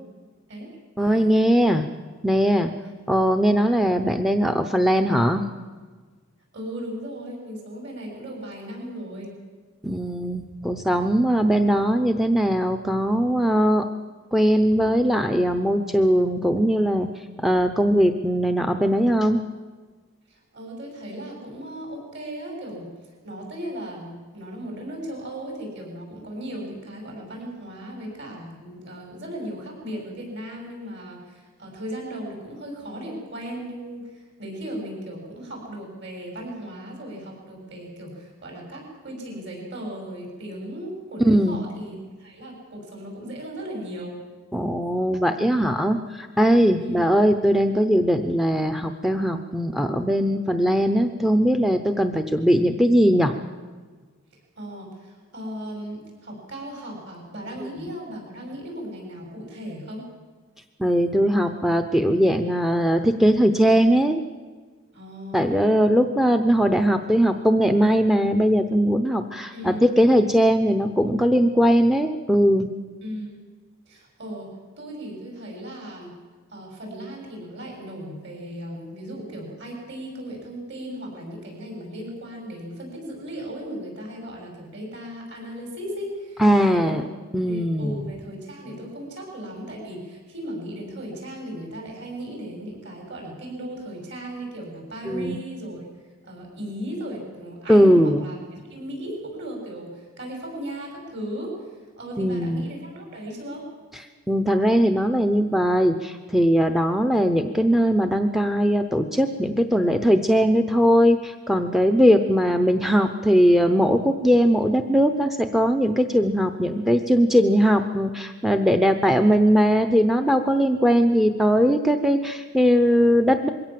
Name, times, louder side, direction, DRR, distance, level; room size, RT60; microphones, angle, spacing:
voice 1, 1.0-1.9 2.2-2.7 3.1-5.4 9.8-13.9 14.3-17.1 17.4-19.4 41.3-41.7 44.5-53.3 60.8-64.2 65.3-72.7 86.4-87.0 87.3-88.1 95.1-95.4 97.7-98.2 102.2-102.7 104.3-123.5, equal, ahead, 8 dB, 0.7 m, -20 dB
voice 2, 6.5-9.3 20.3-22.9 23.2-44.2 46.8-47.0 54.6-60.1 64.9-65.5 69.5-70.0 73.0-73.4 73.9-76.2 76.5-87.0 87.5-95.8 96.2-98.4 98.7-103.6, equal, 55° right, 0 dB, 7.1 m, -36 dB
22.0 x 16.5 x 7.6 m, 1.4 s
head